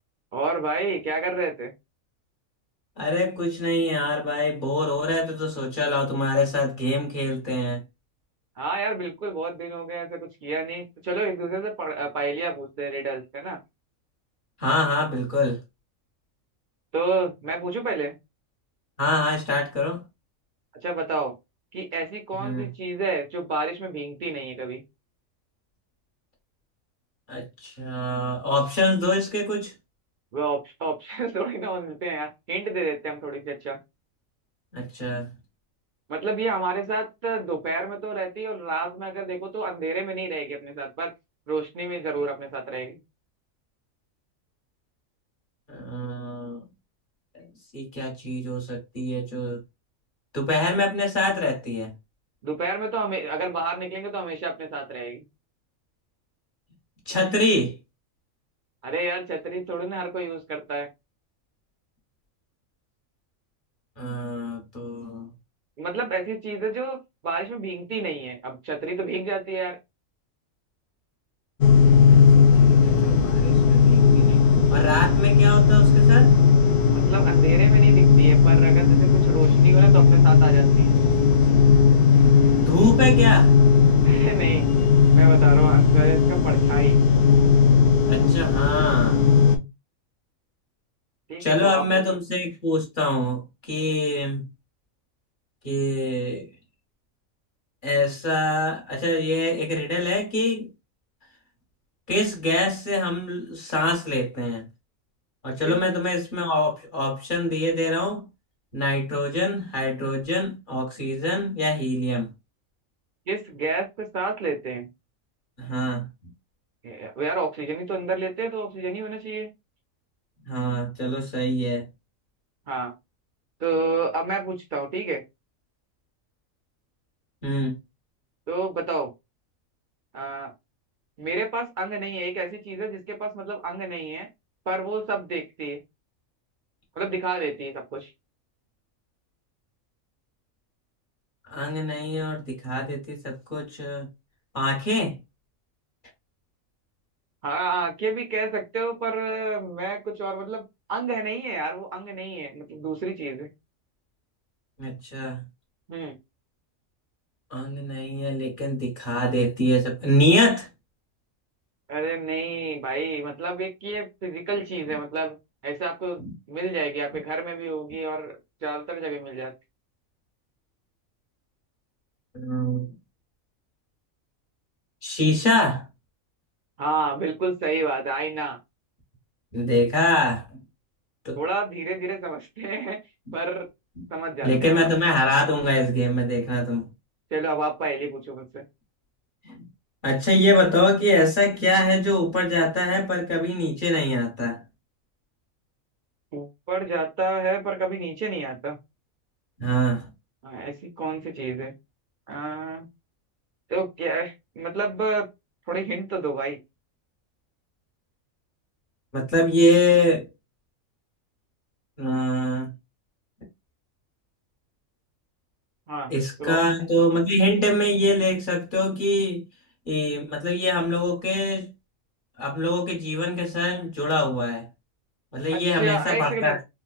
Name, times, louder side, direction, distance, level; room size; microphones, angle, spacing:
voice 1, 0.3-1.7 8.6-13.6 16.9-18.2 20.8-21.3 21.7-24.8 30.3-33.8 36.1-41.1 41.5-43.0 52.4-55.2 58.8-60.9 65.8-67.0 67.2-69.8 76.9-80.9 84.0-84.6 85.1-87.0 91.3-91.8 105.6-105.8 113.3-114.9 116.8-119.5 122.7-122.9 123.6-125.2 128.5-129.1 130.1-130.5 131.2-134.3 134.7-135.8 137.0-138.1 147.4-153.5 155.9-156.2 161.9-165.4 165.6-166.2 166.5-168.4 168.6-169.5 176.8-178.6 181.4-183.0 183.3-183.7 184.1-184.8 187.3-188.6 196.3-198.8 200.4-201.7 202.3-202.9 203.7-205.3 205.7-206.6 215.9-216.1 216.4-216.6 225.5-226.6, right 3 dB, 60° right, 0.5 m, -29 dB
voice 2, 3.0-7.8 14.6-15.6 19.0-20.0 22.4-22.7 27.3-29.7 34.7-35.3 45.7-46.7 47.3-49.6 50.3-51.9 57.1-57.8 64.0-65.3 72.1-74.4 74.7-76.3 82.5-83.5 84.4-84.5 88.1-89.2 91.4-94.5 95.6-96.5 97.8-100.7 102.1-104.6 105.4-108.2 108.7-112.3 115.6-116.0 120.4-121.9 127.4-127.7 141.5-144.1 144.5-145.1 154.8-155.4 157.5-160.7 166.2-166.3 172.3-172.9 175.0-175.8 179.5-180.4 181.2-181.4 184.0-184.1 184.4-186.8 189.4-189.7 190.0-194.6 199.6-200.1 209.1-210.3 212.0-212.7 216.1-219.4 219.9-221.7 222.4-224.7 225.3-226.6, left 1 dB, 40° left, 1.3 m, -24 dB
sound 1, 71.6-89.6, left 6 dB, 65° left, 0.6 m, -15 dB
3.7 x 2.2 x 2.3 m
omnidirectional pair, 1.4 m